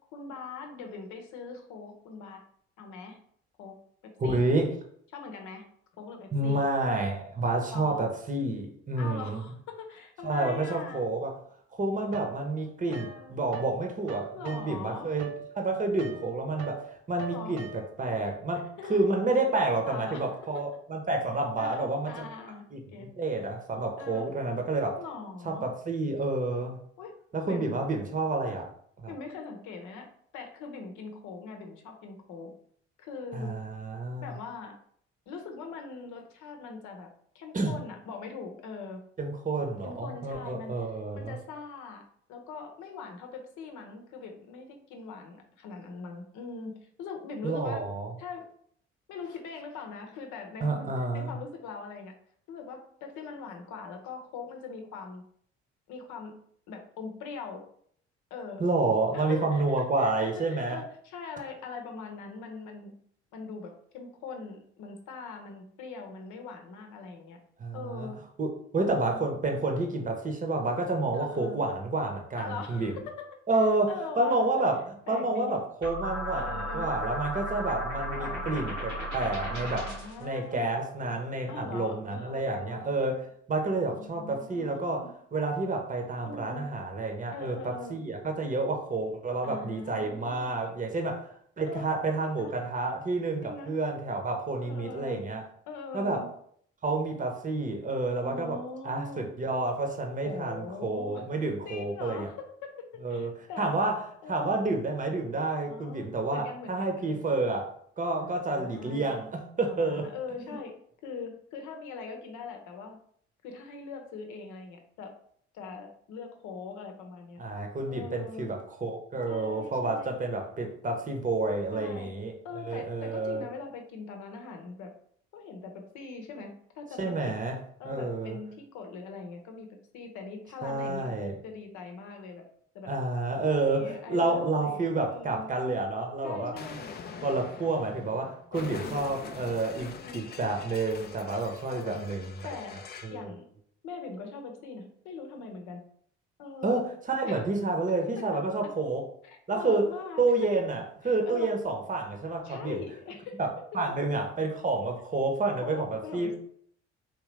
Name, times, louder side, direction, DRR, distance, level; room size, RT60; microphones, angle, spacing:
voice 1, 0.1-2.4 2.8-3.2 3.6-3.7 4.2-4.5 5.1-5.7 6.0-6.6 7.7-8.0 9.0-11.1 12.2-12.3 12.9-13.3 14.3-15.1 17.3-17.6 18.8-19.1 19.8-20.4 21.6-23.1 24.0-24.3 25.0-25.7 27.0-27.1 27.4-27.8 28.4-28.6 29.1-30.1 30.3-32.5 33.0-33.6 34.2-34.8 35.3-37.1 37.3-39.0 39.8-40.9 41.1-42.0 42.3-47.9 48.2-48.5 49.1-52.1 52.5-55.2 55.9-56.4 56.7-57.7 58.3-58.6 59.1-62.9 63.3-67.4 67.7-68.2 68.8-69.2 71.1-71.6 72.4-74.4 75.1-75.5 76.3-76.9 78.2-78.7 79.6-80.7 81.5-82.9 83.9-85.1 86.2-86.7 87.3-88.0 89.4-90.5 91.7-91.9 92.2-92.5 93.4-93.7 94.6-95.2 95.7-96.3 98.2-99.3 100.2-101.3 101.6-103.7 104.2-104.6 105.7-107.3 108.2-109.1 109.6-110.7 111.0-113.0 113.4-115.1 115.5-117.4 117.9-118.5 119.3-120.1 121.7-122.1 122.4-124.9 125.3-127.4 127.8-132.4 132.7-132.9 133.4-134.8 135.1-135.5 136.2-136.9 137.8-137.9 138.5-139.0 139.9-140.2 141.7-142.1 142.4-142.8 143.1-143.4 143.8-145.8 146.4-146.7 147.2-147.4 148.2-148.3 149.2-150.2 151.0-151.5 152.4-153.4 155.6-156.4, left 5 dB, 60° left, 4 dB, 0.9 m, -42 dB
voice 2, 4.2-4.7 6.3-9.4 10.2-11.4 11.7-15.3 15.5-22.2 22.7-22.8 23.2-25.0 25.4-26.8 27.3-28.7 29.0-29.1 33.3-34.3 37.5-37.8 39.2-41.4 47.4-48.1 50.6-51.3 58.6-60.8 67.6-68.1 68.4-72.9 73.5-74.8 75.1-79.9 80.2-85.1 85.3-91.2 91.6-95.4 95.9-96.2 96.8-98.6 98.8-102.3 103.0-103.3 103.6-104.0 104.3-110.1 110.4-110.6 117.4-122.3 122.6-123.4 127.0-127.6 127.8-128.4 130.6-131.3 132.9-136.7 137.2-142.3 143.0-143.3 146.6-149.0 149.5-149.9 150.2-152.8 153.4-156.4, right 2 dB, 25° right, 3 dB, 0.9 m, -29 dB
sound 1, 12.1-13.8 14.0-18.1, right 6 dB, 50° right, 0.7 m, -43 dB
sound 2, 75.8-80.2, equal, 90° right, 1.4 m, -35 dB
Explosion, 136.5-143.2, left 6 dB, 30° left, 0.4 m, -44 dB
3.7 x 2.9 x 3.2 m, 0.63 s
figure-of-eight pair, 50°, 34 cm